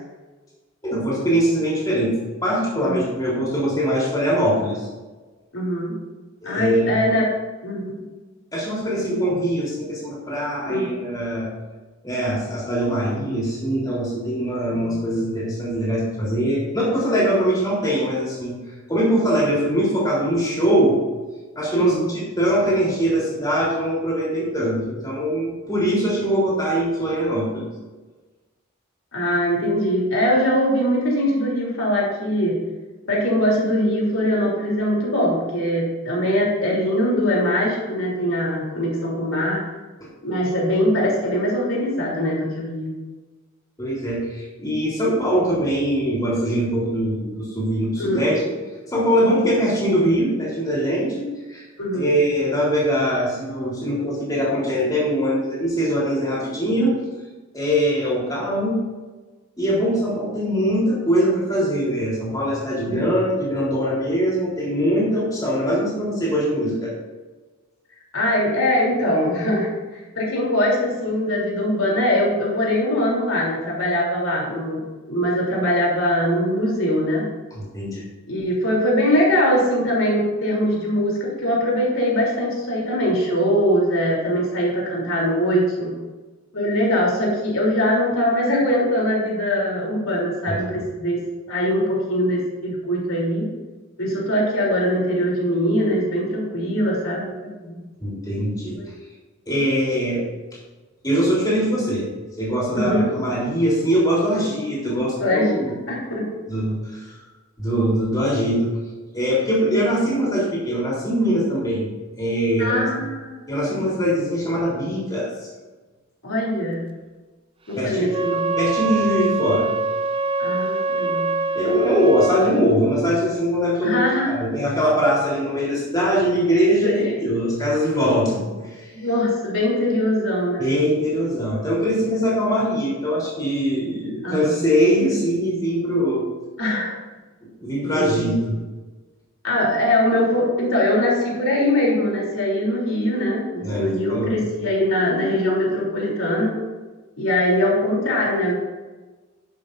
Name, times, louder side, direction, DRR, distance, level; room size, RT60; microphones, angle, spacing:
voice 1, 0.8-2.1 2.4-4.9 6.4-7.0 8.5-11.5 12.0-18.6 18.9-21.0 21.6-27.7 40.0-40.1 43.8-48.4 48.9-51.7 51.9-57.0 57.5-58.8 59.6-66.9 77.5-78.0 90.5-90.6 98.0-98.8 99.5-100.2 101.0-102.1 102.4-105.7 106.5-107.1 107.6-108.7 109.1-111.9 112.2-112.8 113.5-115.3 117.8-118.1 118.6-119.7 121.5-128.9 130.6-136.2 137.6-138.6 143.6-144.4, equal, 20° left, -6 dB, 3.8 m, -22 dB
voice 2, 5.5-5.9 6.4-7.2 7.6-8.0 10.7-11.0 14.9-15.0 21.7-22.1 29.1-32.6 33.1-39.6 40.2-42.9 48.0-48.3 51.8-52.1 62.8-63.1 68.1-74.8 75.1-77.2 78.3-85.9 86.5-91.2 91.5-93.5 94.0-97.8 98.7-98.8 102.8-103.2 105.2-105.6 105.9-106.3 112.6-113.4 116.2-116.8 117.7-118.5 120.4-121.3 123.8-124.4 126.8-127.1 128.9-130.7 134.2-134.5 136.6-137.0 138.0-138.3 139.4-146.5 147.2-148.5, equal, 90° left, -3 dB, 3.5 m, -22 dB
Wind instrument woodwind instrument, 118.0-122.5, right 3 dB, 25° right, 0.4 m, -24 dB
12.0 x 11.0 x 2.7 m, 1.2 s
head